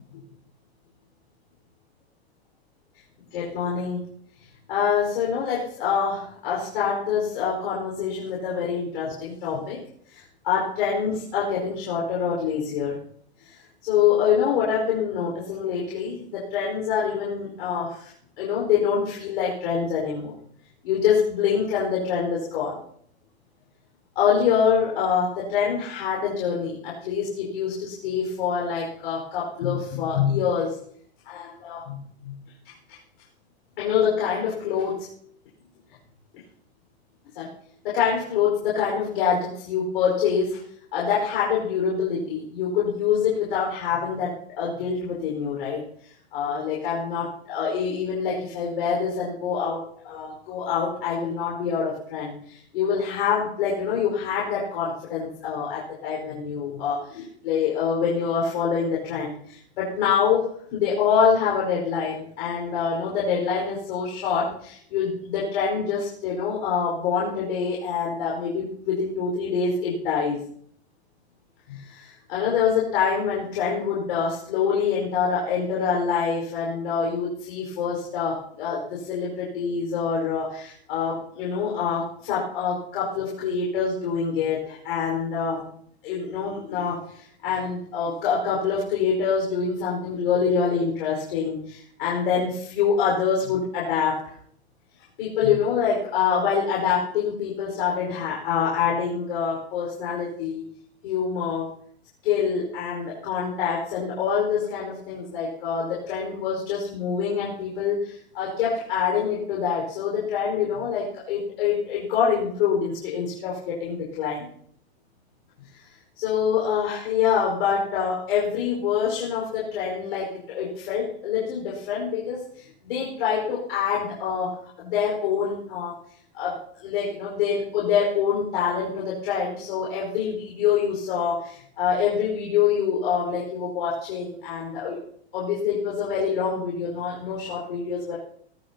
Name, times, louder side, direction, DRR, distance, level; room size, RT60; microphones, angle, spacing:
voice 1, 3.3-4.0 4.7-9.8 10.1-13.0 13.4-18.1 18.4-20.3 20.8-22.8 24.1-30.8 31.2-32.0 32.2-32.3 32.6-33.0 33.8-35.1 37.3-37.5 37.8-40.6 40.9-45.8 46.3-70.4 71.7-85.6 86.0-94.2 95.2-100.6 101.0-101.7 102.2-114.5 116.2-126.0 126.3-135.0 135.3-138.2, left 7 dB, 60° left, -4 dB, 4.9 m, -25 dB
19.0 x 18.5 x 2.9 m, 0.64 s
hypercardioid pair, 115°, 32 cm